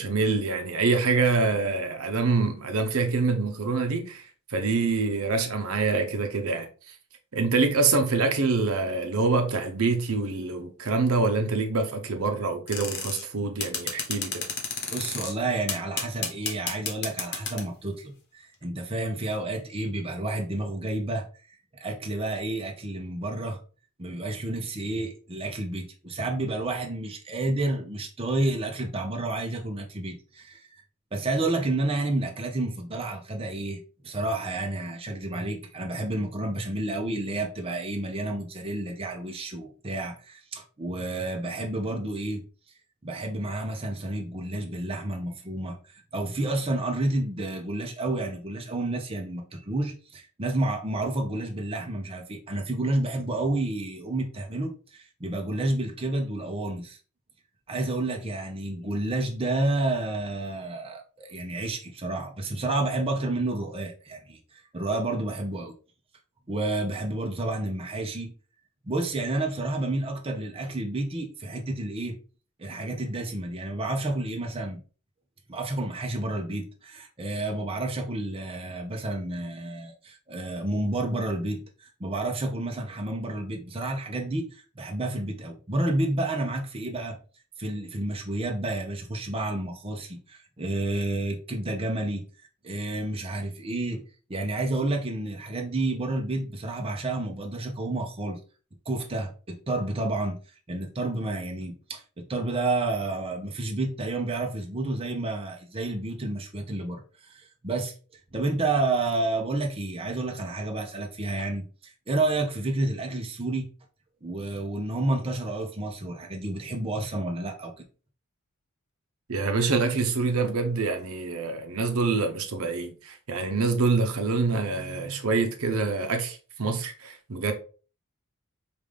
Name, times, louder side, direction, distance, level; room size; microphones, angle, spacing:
voice 1, 0.0-6.9 7.3-14.5 119.3-127.5, right 4 dB, 70° right, 0.7 m, -26 dB
sound 1, 12.7-13.2 13.6-15.3 15.7-17.7, left 5 dB, 50° left, 1.0 m, -31 dB
voice 2, 14.9-23.6 24.0-30.7 31.1-42.4 43.0-45.8 46.1-57.0 57.7-65.7 66.5-68.3 68.8-72.1 72.6-74.8 75.5-87.2 87.6-92.2 92.6-94.0 94.3-98.4 98.9-100.4 100.7-107.0 107.3-107.9 108.3-111.7 112.1-113.7 114.2-117.7, right 2 dB, 25° right, 0.7 m, -30 dB
4.9 x 2.5 x 3.4 m
head